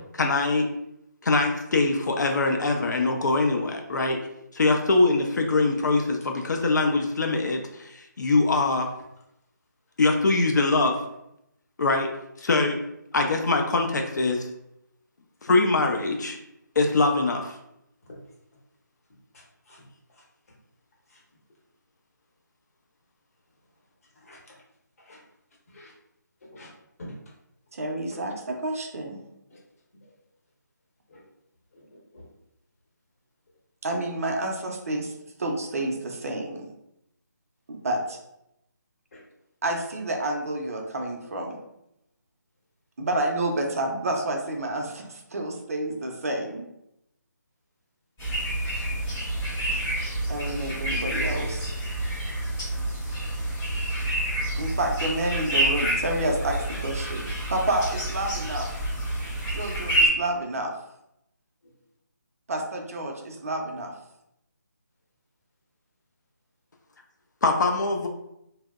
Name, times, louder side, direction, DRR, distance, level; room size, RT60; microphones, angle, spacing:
voice 1, 0.2-0.7 1.2-4.2 4.5-8.9 10.0-11.0 11.8-12.1 12.4-12.8 13.1-14.5 15.4-16.4 16.8-17.6 67.4-68.1, left 3 dB, 65° left, 3 dB, 0.4 m, -23 dB
voice 2, 19.3-19.8 20.1-20.2 21.1-21.2 24.2-24.5 25.0-25.2 25.7-25.9 26.5-26.7 27.0-27.2 29.5-29.6 31.1-31.2 31.7-32.3 39.1-39.2 61.6-61.7, left 1 dB, 50° left, -3 dB, 0.8 m, -47 dB
voice 3, 27.7-29.2 33.8-35.1 35.4-36.7 37.7-38.2 39.6-41.6 43.0-46.6 50.3-51.7 54.6-58.7 59.5-60.7 62.5-63.9, right 1 dB, 50° right, 2 dB, 0.4 m, -29 dB
sound 1, 48.2-60.1, right 1 dB, 10° left, 0.6 m, -28 dB
2.7 x 2.0 x 2.3 m, 0.82 s
figure-of-eight pair, 160°, 10 cm